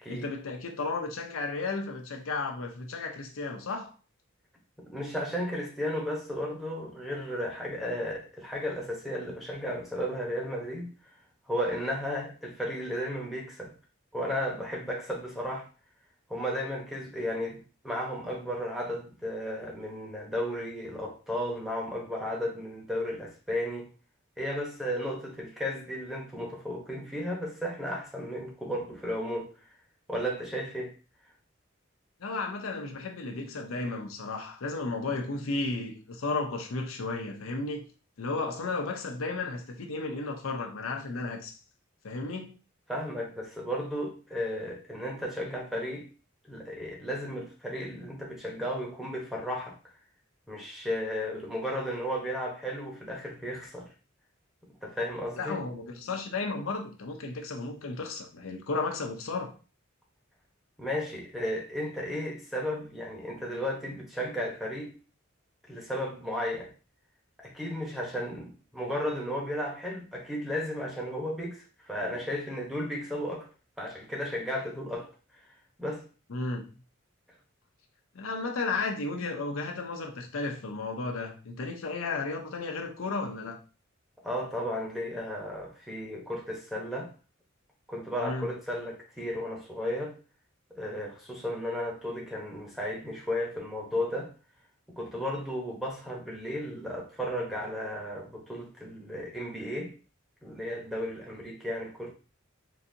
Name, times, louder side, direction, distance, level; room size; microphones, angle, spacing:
voice 1, 0.1-3.9 32.2-37.8 38.2-41.6 42.0-42.5 55.4-59.5 76.3-76.6 78.1-83.6 88.2-88.5, left 3 dB, 85° left, 0.6 m, -33 dB
voice 2, 4.8-10.9 11.5-13.7 14.1-15.7 16.3-17.6 17.8-23.9 24.4-29.5 30.1-30.9 42.9-46.1 46.5-49.8 50.5-53.9 54.8-55.6 60.8-64.9 65.7-66.7 67.4-73.5 73.8-75.1 75.8-76.0 84.2-87.1 87.9-90.2 90.7-94.3 94.9-99.9 100.4-102.1, equal, ahead, 0.9 m, -34 dB
3.9 x 2.6 x 2.6 m
head